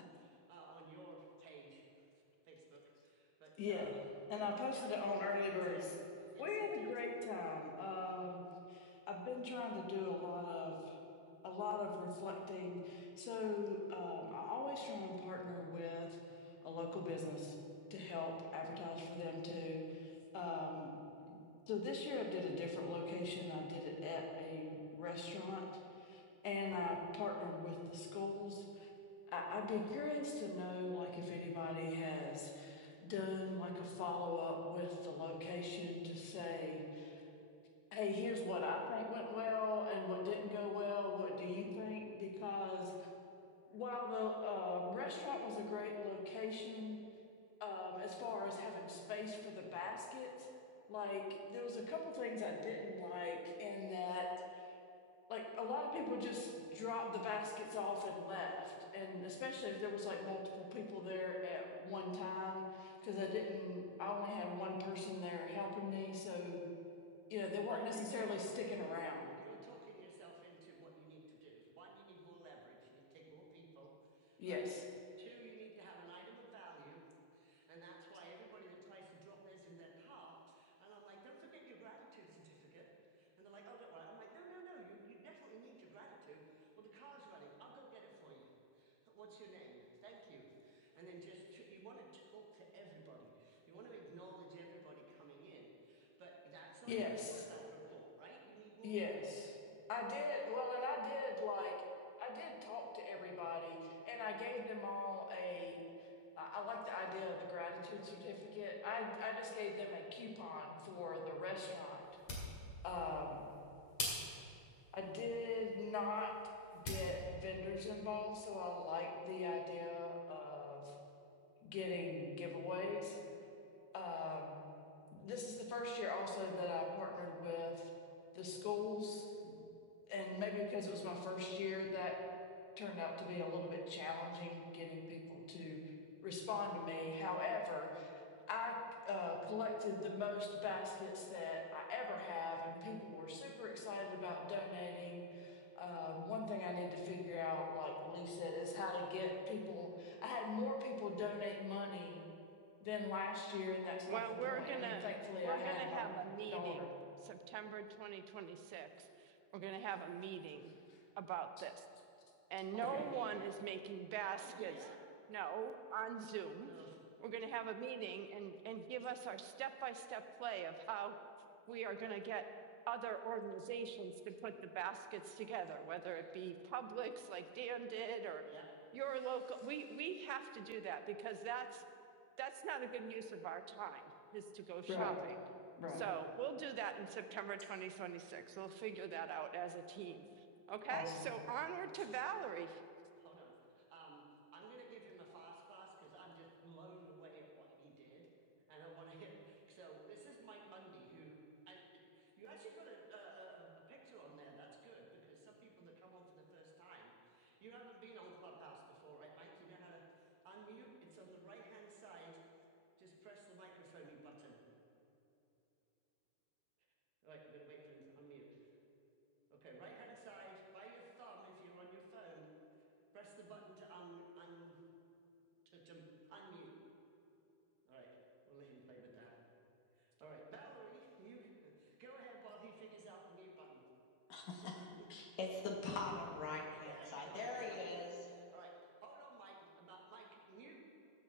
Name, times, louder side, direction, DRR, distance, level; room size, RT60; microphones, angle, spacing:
voice 1, 0.0-2.1 2.4-3.9 4.3-5.9 6.2-6.9 67.4-68.8 69.4-74.7 75.2-77.0 77.3-99.4 162.7-163.5 164.3-165.0 166.6-167.0 176.1-176.2 178.5-178.7 193.2-194.2 194.5-198.2 198.7-201.4 201.7-201.8 202.1-212.4 213.0-214.6 217.2-218.7 219.5-222.5 222.8-222.9 223.1-224.8 225.7-226.7 227.9-228.2 228.5-229.4 229.9-233.8 234.8-235.1 236.8-240.8, right 3 dB, 65° right, -1 dB, 2.8 m, -56 dB
voice 2, 3.6-4.0 4.3-5.9 6.4-8.4 8.7-11.0 11.4-17.6 17.9-20.9 21.3-21.4 21.7-25.7 26.0-28.9 29.3-37.2 37.9-43.1 43.7-47.0 47.6-50.5 50.9-54.3 54.5-54.8 55.3-66.6 67.3-69.4 74.4-74.8 96.9-97.4 98.8-99.5 99.9-101.8 102.2-106.1 106.4-112.0 112.3-112.4 112.8-113.5 114.9-116.3 116.7-121.0 121.6-123.2 123.9-124.7 125.1-127.9 128.3-129.6 130.1-132.2 132.8-135.9 136.2-138.2 138.5-138.8 139.0-152.3 152.8-156.2 156.5-156.9 162.9-163.0 184.9-185.2 185.8-186.0 190.9-191.3, left 3 dB, 85° left, 1 dB, 3.5 m, -42 dB
sound 1, 112.0-117.1, left 1 dB, 45° left, 2.4 m, -47 dB
voice 3, 154.1-155.1 155.4-157.0 157.2-160.7 161.2-161.8 162.5-164.8 165.3-166.7 167.2-171.2 171.7-172.4 172.9-178.4 178.9-181.8 182.4-185.4 186.0-190.3 190.7-192.8, right 9 dB, 85° right, 9 dB, 2.9 m, -44 dB
voice 4, 234.3-234.8 235.1-238.1, left 3 dB, 65° left, 1 dB, 2.3 m, -43 dB
16.0 x 5.5 x 6.9 m, 2.8 s
omnidirectional pair, 5.0 m